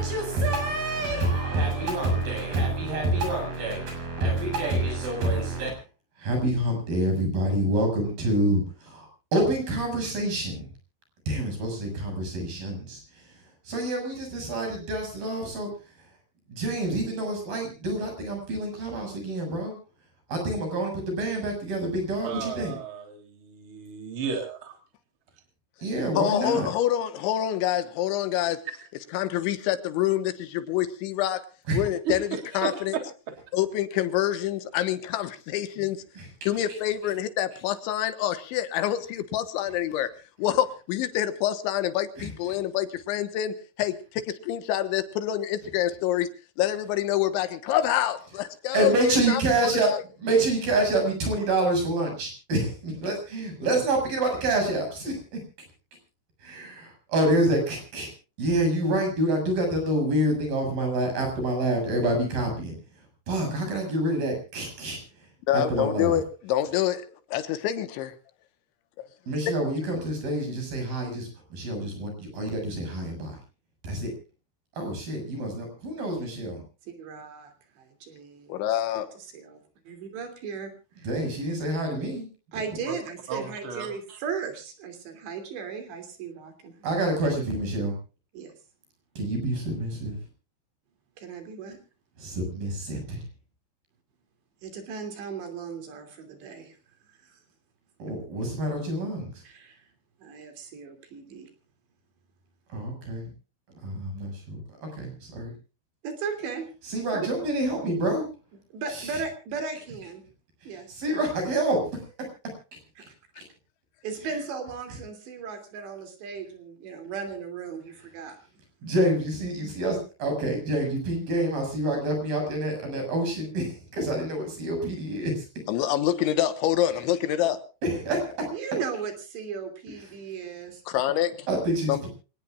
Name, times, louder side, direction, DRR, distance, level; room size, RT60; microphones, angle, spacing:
voice 1, 0.0-5.8 6.2-10.7 11.3-13.3 13.6-15.7 16.5-19.8 20.3-22.8 25.8-26.7 31.7-31.8 36.2-36.3 42.2-42.3 48.7-49.9 50.2-55.4 56.4-58.1 58.4-62.8 63.3-65.0 65.5-66.2 69.3-73.4 73.8-74.1 74.8-76.6 81.0-82.3 86.8-88.0 89.2-90.2 92.2-93.2 98.0-99.3 102.7-103.3 103.8-105.5 106.9-108.3 108.9-109.1 110.9-112.3 113.4-113.5 118.8-125.5 127.8-128.5 131.5-132.1, right 1 dB, 50° right, 3 dB, 8.2 m, -27 dB
voice 2, 22.2-24.8 28.7-28.8 32.1-33.0 35.8-35.9 82.9-83.0 83.3-84.2, right 6 dB, 30° right, 4 dB, 3.4 m, -34 dB
voice 3, 26.2-28.6 29.1-31.4 31.7-32.3 32.6-33.0 33.5-36.0 36.5-40.1 40.4-46.3 46.6-50.0 65.5-67.1 67.3-68.2 78.5-79.1 125.7-127.6 130.9-131.5 131.9-132.1, left 12 dB, 85° left, 10 dB, 3.6 m, -26 dB
voice 4, 76.9-77.5 77.8-78.6 78.9-81.1 82.5-86.9 88.3-88.5 91.2-91.8 94.6-96.8 97.1-97.4 99.4-99.9 100.2-101.5 106.0-106.7 107.1-107.3 108.7-110.2 110.7-111.2 113.1-113.2 114.0-118.4 128.5-130.8, right 6 dB, 70° right, 7 dB, 5.1 m, -36 dB
26.0 x 19.0 x 2.5 m, 0.35 s
omnidirectional pair, 5.4 m